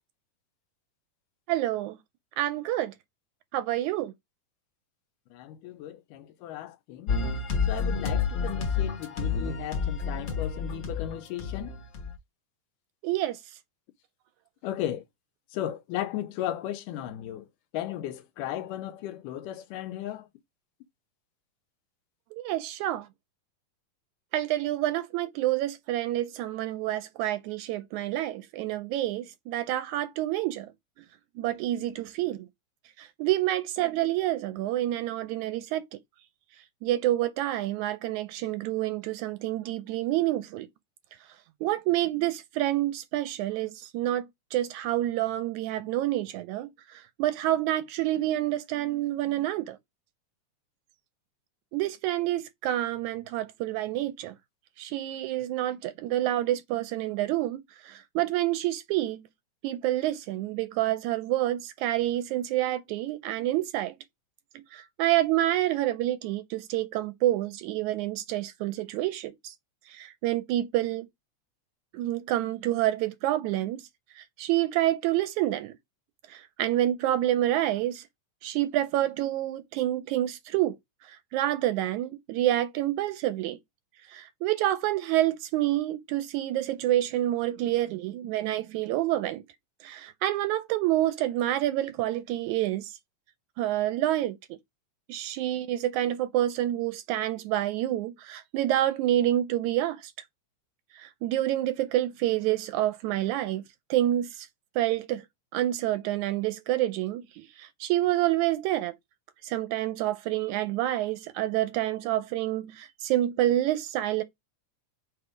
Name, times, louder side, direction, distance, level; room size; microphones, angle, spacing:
voice 1, 1.5-2.0 2.4-2.9 3.5-4.1 13.0-13.4 22.4-23.1 24.3-30.7 31.4-32.5 33.0-35.8 36.8-40.7 41.6-49.8 51.7-54.4 54.8-59.2 59.6-64.0 64.6-69.5 69.9-71.1 71.9-73.8 74.2-75.7 76.3-78.0 78.4-80.8 81.1-83.6 84.1-89.4 89.8-92.9 93.6-94.4 95.1-100.1 101.0-103.6 103.9-104.5 104.8-105.2 105.5-108.9 109.4-114.2, right 14 dB, 80° right, 1.8 m, -28 dB
voice 2, 5.3-7.1 7.7-11.8 14.6-15.0 15.5-17.5 17.7-20.3, left 12 dB, 85° left, 2.2 m, -35 dB
sound 1, 7.1-12.2, left 5 dB, 50° left, 1.5 m, -29 dB
5.8 x 3.5 x 4.9 m
omnidirectional pair, 3.7 m